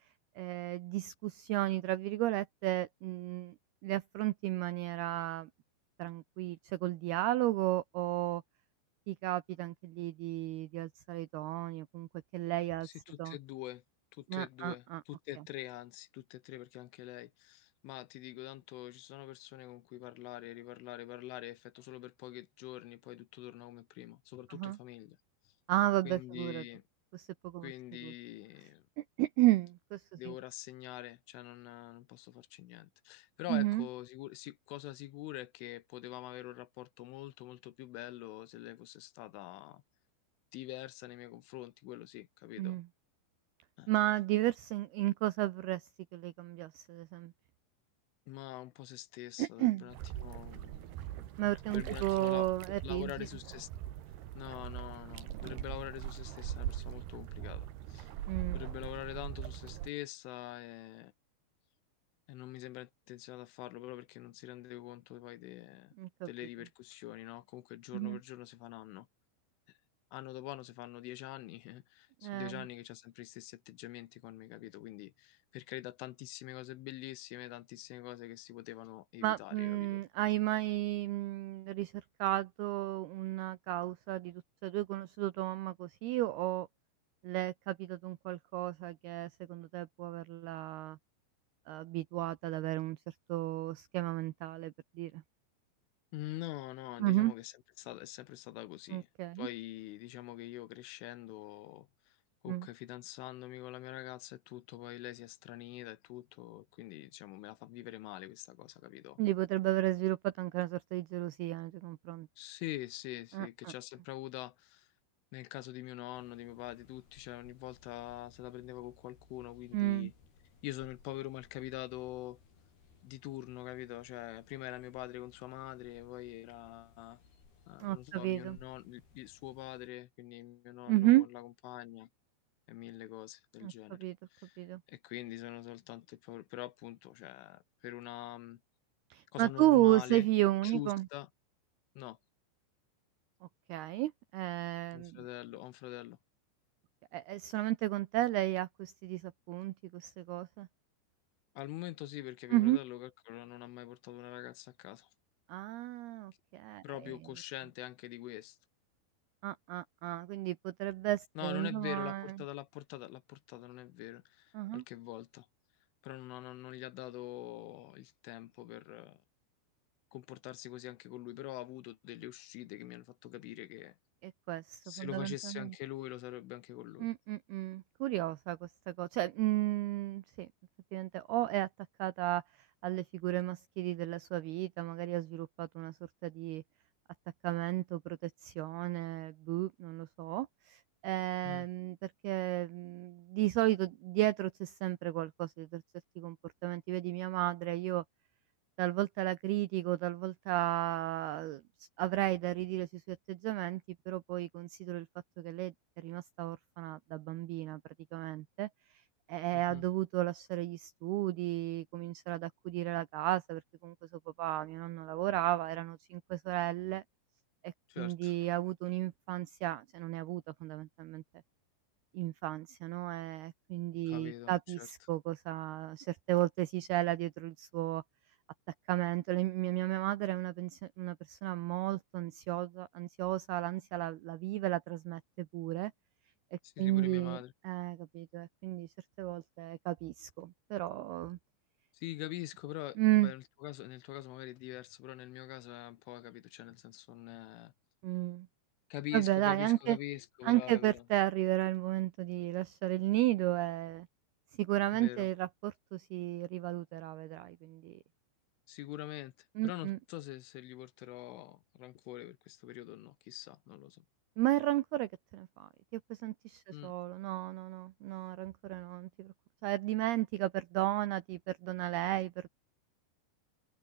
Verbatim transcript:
ehm, "discussioni" tra virgolette, mhmm, le affronti in maniera tranqui cioè col dialogo o ti capita anche lì di di alzare i toni o comunque che lei Sì, alzi i tutte to e due, tutte e ah, ah, due, ah, tutte e okay. tre anzi, tutte e tre perché anche lei. Ma ti dico tanto ci sono persone con cui parlare, riparlare, parlare è effetto solo per pochi giorni, poi tutto torna come prima, soprattutto in Ah-ah. famiglia. Ah vabbè figurati, Quindi questo è poco ma sicuro. quindi Questo sì. devo rassegnare, cioè non non posso farci niente. Però Mh-mh. ecco, sicur sì cosa sicura è che potevamo avere un rapporto molto, molto più bello se lei fosse stata diversa nei miei confronti, quello sì, Mh. capito? Eh. Ma diversa in in cosa vorresti che lei cambiasse ad esempio? Ma un po' se stessa, dovrebbe un attimo Ma perché è un dovrebbe un attimo la tipo è lavorare su rigido? se s no, no, no, dovrebbe lavorare su se stessa, è una persona molto complicata. Mh. Dovrebbe lavorare tanto su se stessa, e e non mi sembra intenzionata a farlo, proprio perché non si rende conto poi de Ho delle capito. ripercussioni, no, comunque giorno per Mh-mh. giorno si fa un anno. Eh, anno dopo anno si fanno dieci anni, so' dieci Eh. anni che c'ha sempre gli stessi atteggiamenti con me, capito, quindi per carità tantissime cose bellissime, tantissime cose che si potevano Ma, evitare, capito? mhmm, hai mai, mhmm, ricercato una causa di tut cioè tu hai conosciuto tua mamma così o le è capitato un qualcosa che secondo te può averla abituata ad avere un certo schema mentale, per dire? Mhmm, no, no, Mh-mh. diciamo che è sempre stata è sempre stata così. Okay. Poi diciamo che io crescendo, Mh. comunque fidanzandomi con la mia ragazza e tutto, poi lei si è stranita e tutto, quindi diciamo me la fa vivere male questa cosa, capito? Quindi potrebbe avere sviluppato anche una sorta di gelosia nei tuoi confronti. Sì, sì, Eh, sì, che eh, c'ha eh. sempre avuta nel caso di mio nonno, di mio pa di tutti, cioè ogni volta se la prendeva con qualcuno, Mh. quindi io sono il povero malcapitato di turno, capito? Cioè prima era mio padre con sua madre, poi era, uhm, non Ho lo so, mio capito. non il il suo padre, quindi mio nonno Mh-mh. con la compagna e mille cose del Ho genere. capito, ho capito. E quindi sono soltanto il povero però appunto, cioè per una, mhmm, Ma cosa tu sei normale, figlio unico? giusta no. Okay, Ho un ehm fratello ho un fratello. E e solamente con te lei ha questi disappunti, queste cose? Al momento sì, perché mio Mh-mh. fratello calcola non ha mai portato una ragazza a casa. Ah, Proprio okay. cosciente anche di questo. Ah, ah, ah, quindi potrebbe No, essere non un è vero, l'ha domani portata l'ha portata l'ha portata, non è vero, ah-ah. qualche volta. Però no no non gli ha dato il tempo per comportarsi così anche con lui, però ha avuto delle uscite che mi hanno fatto capire che È questo se lo facesse fondamentalmen anche lui, lo sarebbe anche con lui. Mh, mh, mh. Curiosa questa co cioè, mhmm, sì, effettivamente o è attaccata alle figure maschili della sua vita, magari ha sviluppato una sorta di attaccamento, protezione, boh, non lo so, Mh. ehm, perché, mhmm, di solito dietro c'è sempre qualcosa dietro a certi comportamenti. Vedi mia madre, io talvolta la critico, talvolta, uhm, s avrei da ridire sui suoi atteggiamenti, però poi considero il fatto che lei è rimasta orfana da bambina praticamente, e e ha Mh-mh. dovuto lasciare gli studi, cominciare ad accudire la casa, perché comunque suo papà mio nonno lavorava, erano cinque sorelle e Certo. quindi ha avuto un'infanzia cioè non ne ha avuta fondamentalmente infanzia, no, e quindi Capito, certo. capisco cosa certe volte si cela dietro il suo attaccamento. Lei mia mia mia madre è una pensio una persona molto ansiosa ansiosa, l'ansia la la vive, la trasmette pure e Sì, sì, pure mia quindi madre. eh, capito, e quindi certe volte capisco, però Sì, capisco, però beh, mh, nel tuo caso nel tuo caso magari è diverso, però nel mio caso è un po' capito, cioè nel senso non è mh. Vabbè capisco, dai, capisco, anche capisco, però anche per capito, te arriverà il momento di lasciare il nido e sicuramente vero. il rapporto si rivaluterà, vedrai, quindi Sicuramente, però non mh-mh. so se se gli porterò rancore per questo periodo o no, chissà, non lo so. Ma il rancore che te ne fai? Ti appesantisce Mh, solo. No, no, no, no, il rancore no, non ti preoccu cioè dimentica, perdonati, perdona lei, per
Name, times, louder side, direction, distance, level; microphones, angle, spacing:
voice 1, 0.4-3.6 3.8-5.5 6.0-8.4 9.1-12.1 12.3-12.9 13.2-13.4 14.3-15.0 24.5-24.8 25.7-26.6 27.1-27.7 28.0-28.1 29.0-30.3 33.5-33.9 42.6-42.9 43.9-47.3 49.4-49.8 51.4-53.3 58.3-58.6 66.0-66.3 67.9-68.2 72.2-72.7 79.2-86.7 87.2-91.0 91.7-95.2 97.0-97.3 98.9-99.5 102.5-102.7 109.2-112.3 113.3-113.7 119.7-120.1 127.8-128.6 130.9-131.3 133.6-134.2 134.6-134.8 139.1-141.1 143.7-145.2 147.1-150.7 152.5-152.8 155.5-157.1 159.4-162.3 164.5-164.8 174.2-175.7 177.0-180.5 180.9-181.7 182.0-182.4 182.8-186.0 186.2-186.6 187.4-195.8 196.2-198.0 198.8-203.8 204.1-205.1 205.4-207.8 208.1-208.7 209.3-214.0 214.4-217.0 217.6-221.2 222.1-228.0 228.9-235.9 236.5-238.9 239.2-241.4 243.0-243.3 248.0-248.5 249.1-250.0 250.4-254.1 254.6-258.0 259.6-260.0 264.4-269.3 269.6-272.5, right 16 dB, 90° right, 2.2 m, -33 dB
voice 2, 12.8-13.8 14.1-25.2 26.1-26.8 27.6-28.8 30.2-39.8 40.5-42.8 43.8-43.9 48.3-50.9 51.7-52.5 52.8-53.7 54.4-58.1 58.5-61.1 62.3-65.9 66.3-69.1 70.1-80.0 96.1-99.1 99.4-102.2 102.4-109.2 112.4-114.9 115.3-120.1 120.6-122.4 123.0-127.2 127.7-132.1 132.7-134.0 134.3-134.6 134.9-138.6 139.3-140.3 140.6-141.3 142.0-142.2 144.9-146.2 151.6-155.1 156.8-158.6 161.4-165.5 166.0-169.2 170.1-174.0 174.9-177.1 191.5-191.7 209.5-209.8 217.9-218.3 224.1-224.9 236.6-237.5 241.9-247.7 248.9-251.0 254.9-255.3 258.7-264.1 266.7-266.9, left 17 dB, 85° left, 3.6 m, -45 dB
sound 1, 49.9-59.9, right 12 dB, 65° right, 3.3 m, -41 dB
sound 2, 116.1-129.9, left 5 dB, 55° left, 7.9 m, -63 dB
omnidirectional pair, 5.7 m